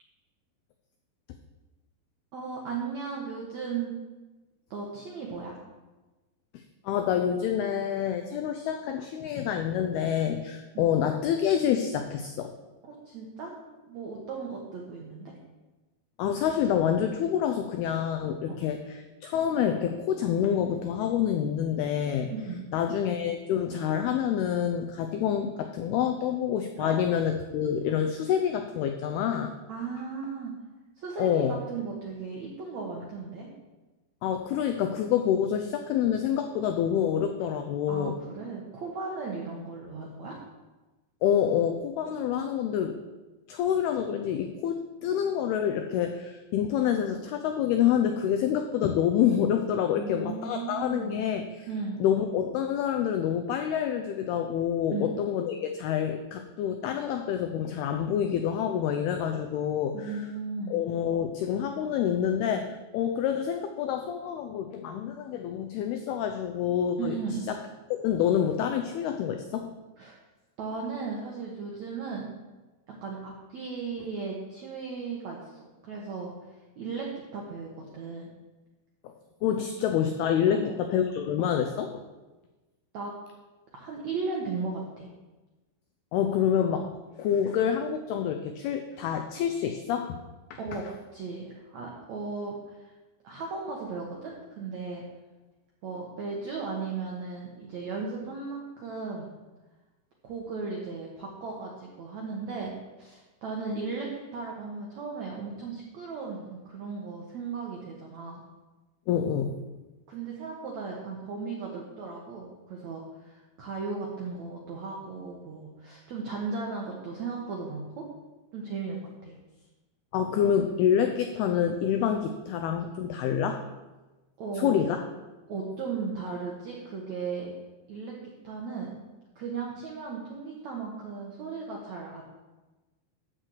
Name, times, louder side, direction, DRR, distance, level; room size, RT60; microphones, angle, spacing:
voice 1, 2.3-3.9 4.7-5.5 10.7-10.9 12.9-13.5 13.9-15.3 18.5-18.6 22.3-22.6 26.8-27.0 29.7-30.5 31.0-33.5 37.9-40.4 49.9-51.1 51.7-52.0 54.9-55.1 59.9-60.8 67.0-67.4 70.0-70.2 70.6-72.3 72.9-76.3 76.8-77.1 77.3-78.3 80.5-80.8 82.9-83.1 83.7-85.1 90.6-90.8 91.1-92.9 93.2-95.0 95.8-99.3 100.2-108.4 110.1-118.1 118.5-119.3 124.4-124.8 125.5-127.5 127.9-128.1 128.4-129.0 129.3-132.2, right 4 dB, 75° right, -2 dB, 1.6 m, -36 dB
voice 2, 6.5-12.5 16.2-22.3 22.7-29.5 31.2-31.6 34.2-38.2 41.2-43.0 43.5-51.7 52.0-60.3 60.7-67.2 68.0-69.7 79.0-79.1 79.4-82.0 86.1-90.2 90.5-90.8 109.1-109.6 120.1-123.6 124.6-125.1, left 9 dB, 85° left, 5 dB, 2.2 m, -27 dB
12.5 x 4.5 x 7.8 m, 1.2 s
omnidirectional pair, 5.2 m